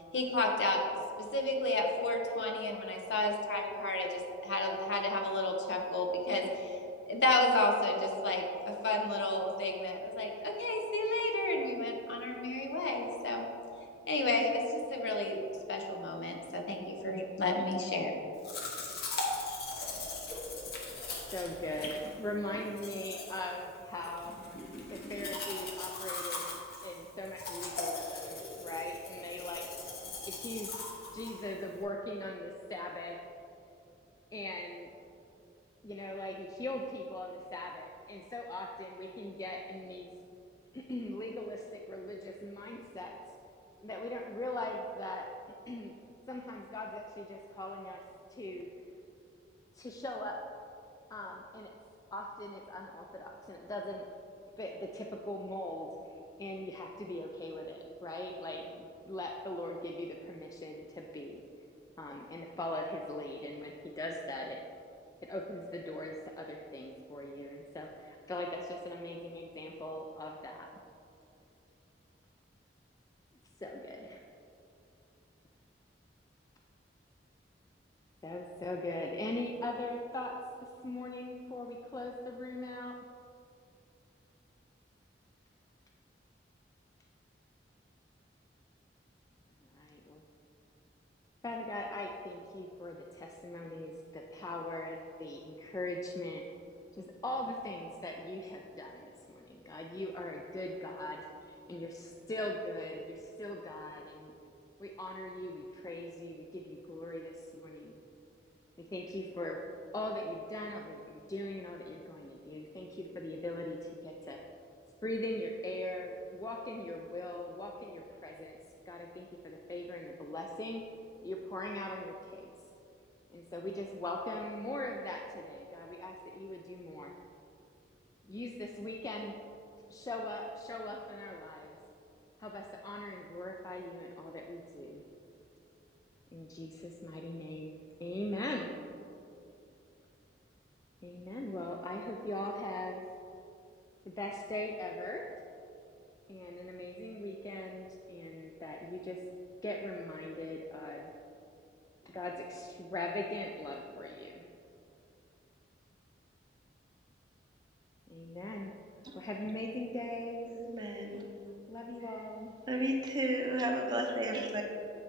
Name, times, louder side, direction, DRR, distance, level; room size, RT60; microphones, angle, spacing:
voice 1, 0.1-0.8 1.3-6.8 7.1-13.5 14.1-14.6 14.9-15.4 15.7-18.1, left 2 dB, 80° left, 2 dB, 0.8 m, -31 dB
Domestic sounds home sounds, 18.4-31.8, left 3 dB, 60° left, 1.1 m, -40 dB
voice 2, 21.2-24.4 24.9-29.7 30.2-30.8 31.1-33.2 34.3-34.9 35.8-40.1 40.7-43.2 43.8-45.3 45.7-45.9 46.3-48.0 48.3-48.7 49.7-50.4 51.1-51.7 52.1-54.1 54.6-55.9 56.4-61.4 62.0-64.6 65.2-70.7 73.6-74.2 78.2-80.4 80.8-83.0 89.6-90.2 91.4-96.4 96.9-104.3 104.8-108.0 108.8-109.6 109.9-114.4 115.0-118.6 118.9-120.8 121.2-122.5 123.3-127.2 128.2-129.4 129.9-131.8 132.4-135.1 136.3-137.7 138.0-138.7 141.0-143.0 144.1-145.3 146.3-149.2 149.6-151.1 152.0-154.5 158.1-158.7 159.2-160.5 161.1-161.2 161.7-162.6, left 1 dB, 20° left, 1 dB, 0.3 m, -41 dB
voice 3, 160.5-161.3 162.7-164.6, right 1 dB, 25° right, 2 dB, 0.6 m, -33 dB
9.2 x 4.3 x 3.5 m, 2.7 s
head